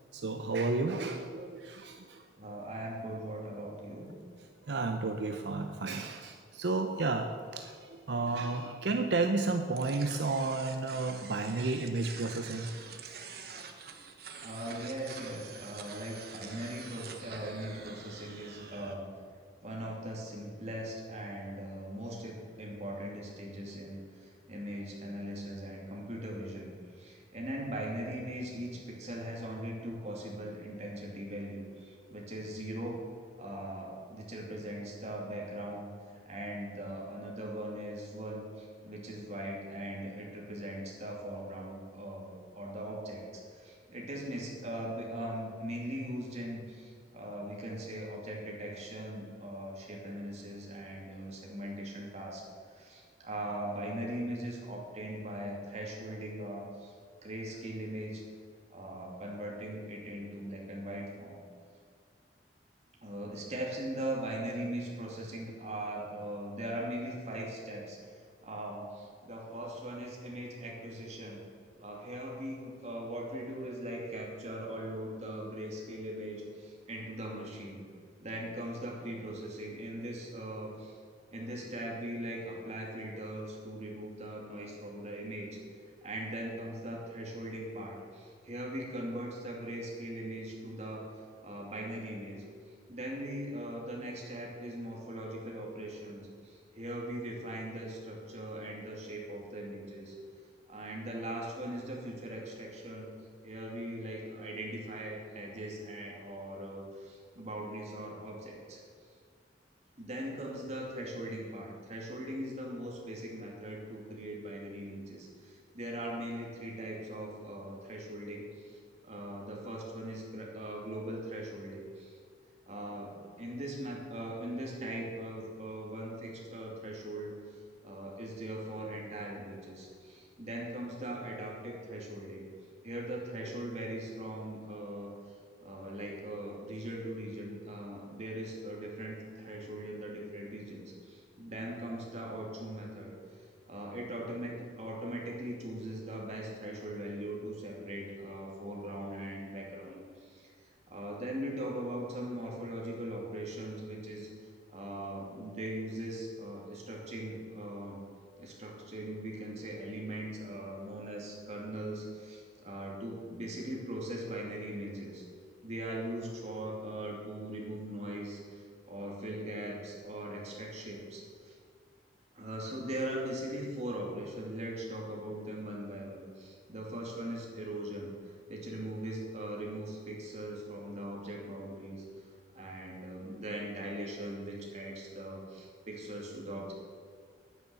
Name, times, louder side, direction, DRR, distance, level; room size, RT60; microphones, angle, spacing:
voice 1, 0.1-2.2 4.6-12.7 13.0-13.7, right 3 dB, 80° right, 6 dB, 0.7 m, -32 dB
voice 2, 2.3-4.1 14.4-19.1 19.6-33.0 33.4-52.4 52.7-56.9 57.2-58.2 58.7-61.4 63.0-71.4 71.8-77.8 78.2-81.0 81.3-85.6 86.0-91.0 91.4-92.4 92.9-100.1 100.7-103.1 103.4-108.8 110.0-122.2 122.7-132.5 132.8-135.1 135.6-158.0 158.4-165.2 165.6-171.6 172.3-182.3 182.5-186.7, right 1 dB, 40° right, -2 dB, 2.7 m, -40 dB
CD Player mechanics, 9.8-18.9, right 5 dB, 60° right, 1.1 m, -47 dB
9.5 x 9.4 x 7.0 m, 2.1 s
head